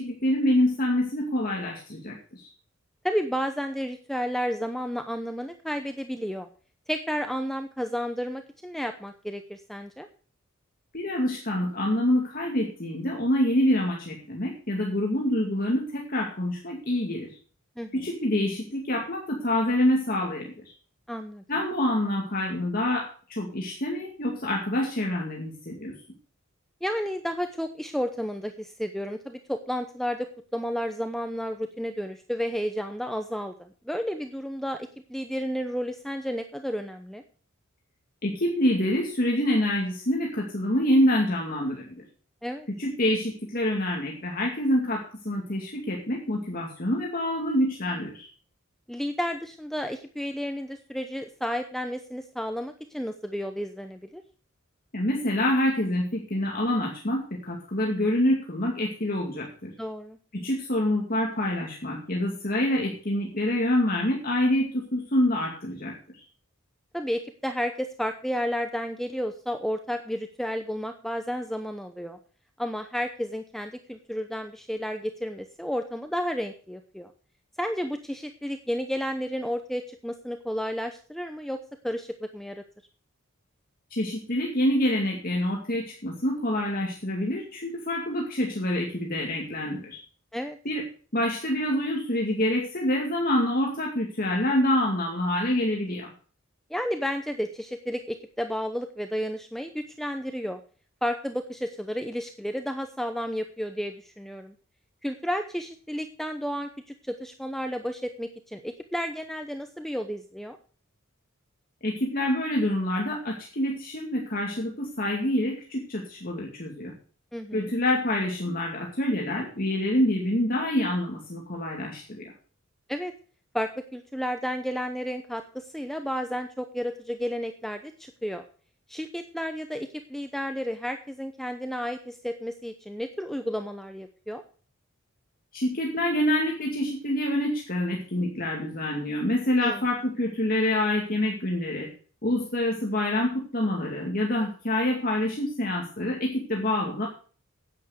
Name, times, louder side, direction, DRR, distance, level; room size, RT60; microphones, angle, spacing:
voice 1, 0.0-2.5 10.9-17.4 17.9-20.5 21.5-25.9 38.2-42.0 42.7-48.3 54.9-59.7 60.3-66.0 83.9-90.0 90.6-90.8 91.1-96.1 111.8-116.9 117.5-122.3 135.5-141.9 142.2-147.1, left 1 dB, 45° left, -1 dB, 2.4 m, -26 dB
voice 2, 3.0-6.5 6.9-10.1 17.8-18.2 21.1-21.4 26.8-37.2 42.4-42.7 48.9-54.2 59.8-60.2 66.9-72.2 72.6-77.1 77.6-82.6 90.3-90.6 96.7-100.6 101.0-104.5 105.0-106.7 107.0-110.6 117.3-117.7 122.9-123.1 123.5-128.4 128.9-134.4 139.6-139.8, equal, ahead, 6 dB, 0.7 m, -32 dB
10.5 x 8.9 x 6.5 m, 0.41 s
head